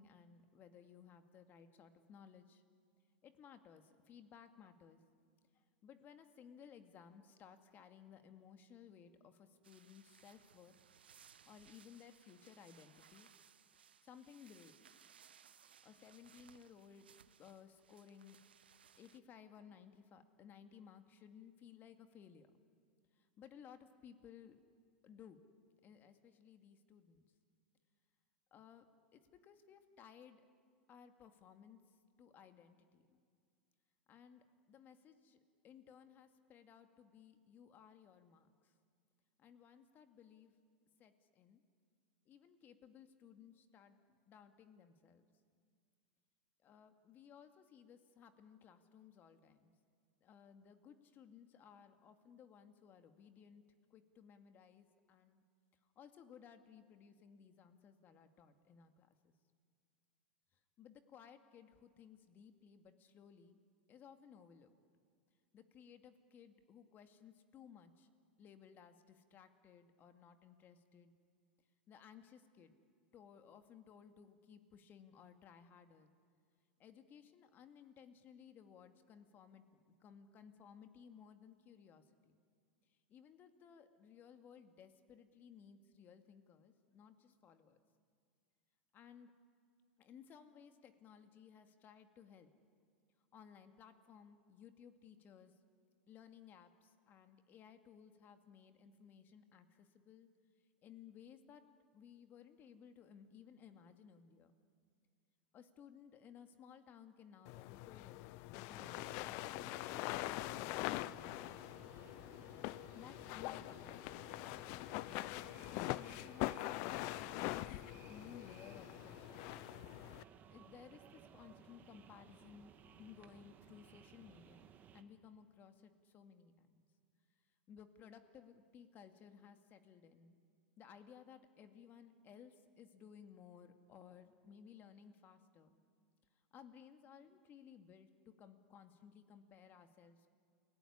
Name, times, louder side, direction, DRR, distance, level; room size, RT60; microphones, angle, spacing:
voice 1, 0.0-2.6 3.2-5.0 5.8-10.7 11.5-13.3 14.0-15.0 15.8-17.1 17.4-18.4 19.0-22.5 23.2-24.6 25.0-25.4 25.8-27.2 28.5-28.9 29.1-30.4 30.9-31.8 32.2-33.2 34.1-35.4 35.6-38.7 39.4-40.5 41.0-41.6 42.3-45.3 46.6-49.7 50.2-53.6 53.9-55.4 56.0-59.3 60.8-63.6 63.9-64.7 65.5-68.1 68.4-71.1 71.9-72.7 73.1-76.1 76.8-79.6 80.0-82.4 83.1-87.8 88.9-89.3 90.0-92.5 93.3-95.5 96.1-100.3 100.8-101.6 101.9-104.5 105.5-111.8 113.0-114.2 115.1-115.3 115.7-119.5 120.5-122.7 123.0-124.6 124.9-126.9 127.7-130.4 130.8-135.8 136.5-140.3, left 8 dB, 35° left, 8 dB, 2.2 m, -59 dB
sound 1, 9.6-19.2, right 8 dB, 90° right, 0.9 m, -65 dB
Bed Foley, 107.5-120.2, left 18 dB, 55° left, 0.6 m, -43 dB
sound 2, 108.7-125.0, right 8 dB, 35° right, 1.8 m, -61 dB
28.5 x 17.5 x 9.9 m, 2.1 s
hypercardioid pair, 100°, 5 cm